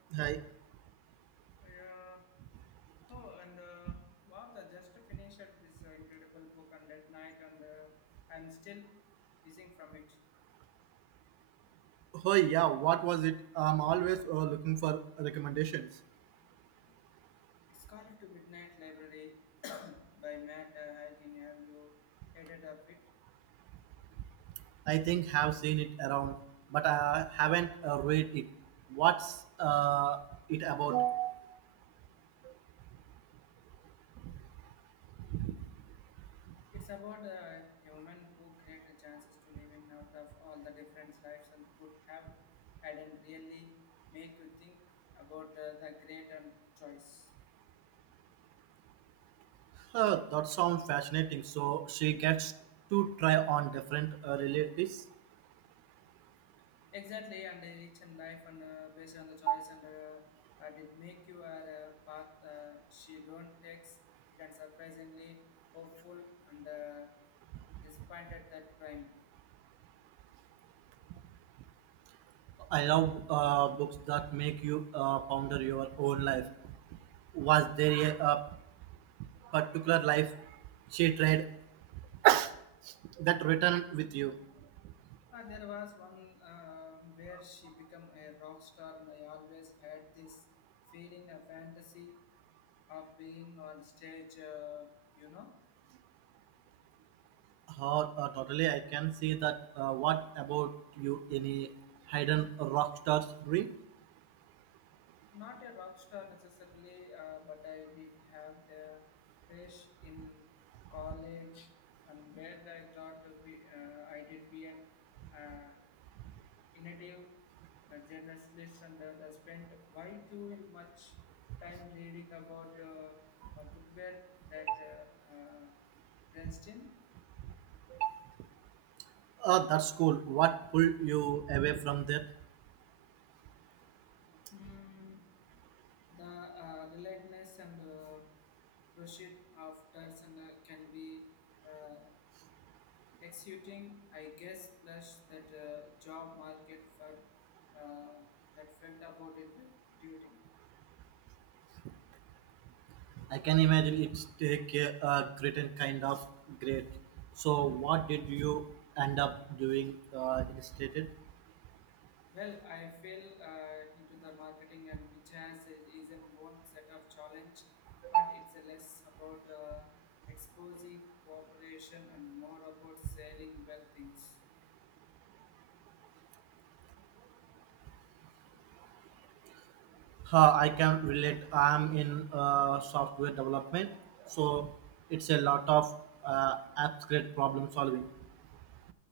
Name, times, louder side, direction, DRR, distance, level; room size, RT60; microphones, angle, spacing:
voice 1, 1.6-2.2 3.1-4.0 4.3-7.9 8.3-8.9 9.4-10.1 17.9-19.3 19.6-21.9 22.4-23.0 36.7-42.3 42.8-43.7 44.1-44.8 45.1-46.6 46.8-47.2 56.9-60.2 60.6-63.9 64.4-65.4 65.7-67.1 67.8-69.1 85.3-90.4 90.9-92.2 92.9-94.9 95.2-95.5 105.3-109.0 109.5-110.4 110.9-111.7 112.1-114.9 115.3-115.8 116.7-117.3 117.9-121.1 121.6-123.2 123.6-124.2 124.5-125.7 126.3-126.9 134.5-135.2 136.1-138.3 139.0-141.3 141.6-142.1 143.2-147.2 147.7-148.3 148.6-149.7 150.0-150.4 162.3-167.5 168.1-169.9 170.3-174.3, left 8 dB, 80° left, 5 dB, 3.0 m, -49 dB
voice 2, 12.2-15.9 24.9-26.4 26.7-28.5 28.9-30.2 30.5-31.4 35.3-35.5 49.9-52.5 52.9-55.0 59.5-59.6 72.7-76.5 77.3-78.4 79.5-80.3 80.9-81.5 82.2-82.5 83.2-84.4 97.8-100.7 101.0-101.7 102.1-103.7 124.7-124.8 128.0-128.2 129.4-132.2 153.3-156.2 156.5-156.8 157.4-158.6 159.0-161.1 168.0-168.3 180.3-183.9 184.3-184.7 185.1-185.9 186.2-188.1, right 15 dB, 85° right, 13 dB, 2.6 m, -30 dB
12.5 x 9.7 x 3.3 m, 0.83 s
omnidirectional pair, 4.8 m